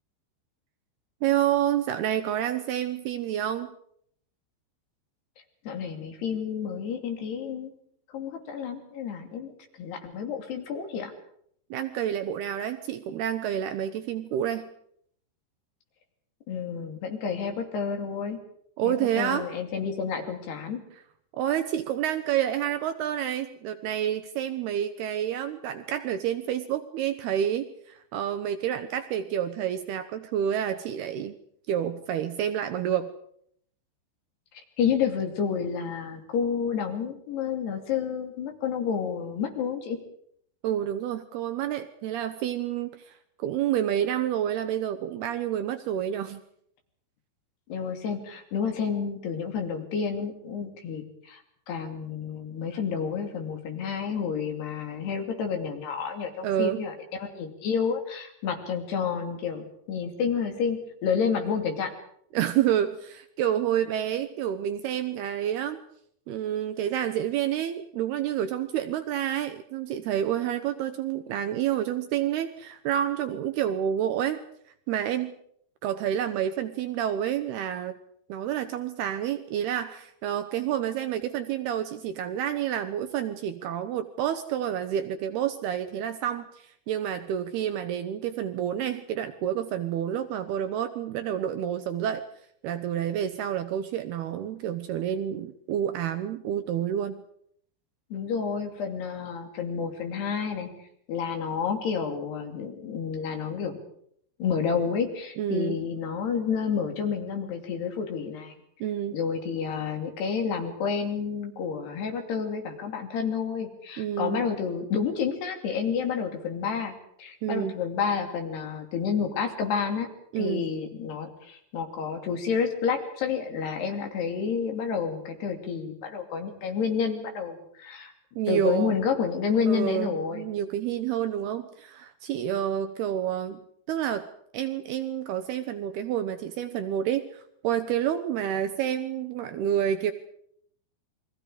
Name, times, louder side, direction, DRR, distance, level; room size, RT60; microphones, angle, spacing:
voice 1, 1.2-3.8 11.7-14.7 18.8-19.5 21.3-31.4 31.7-33.1 40.6-46.4 56.4-56.8 62.3-65.8 66.3-74.4 74.9-75.4 75.8-78.0 78.3-92.2 92.6-97.2 105.4-105.8 108.8-109.2 114.0-114.4 117.4-117.8 120.3-120.7 128.4-128.9 129.7-134.3 134.5-140.1, right 10 dB, 70° right, 9 dB, 2.6 m, -29 dB
voice 2, 5.6-7.7 8.1-11.1 16.5-18.4 18.8-20.8 34.8-40.0 47.7-51.4 51.7-61.9 98.1-100.7 101.1-103.8 104.4-108.6 109.1-116.9 117.2-120.1 120.4-128.1 128.5-130.5, left 6 dB, 65° left, 5 dB, 4.6 m, -30 dB
29.0 x 23.0 x 5.1 m, 0.66 s
omnidirectional pair, 5.4 m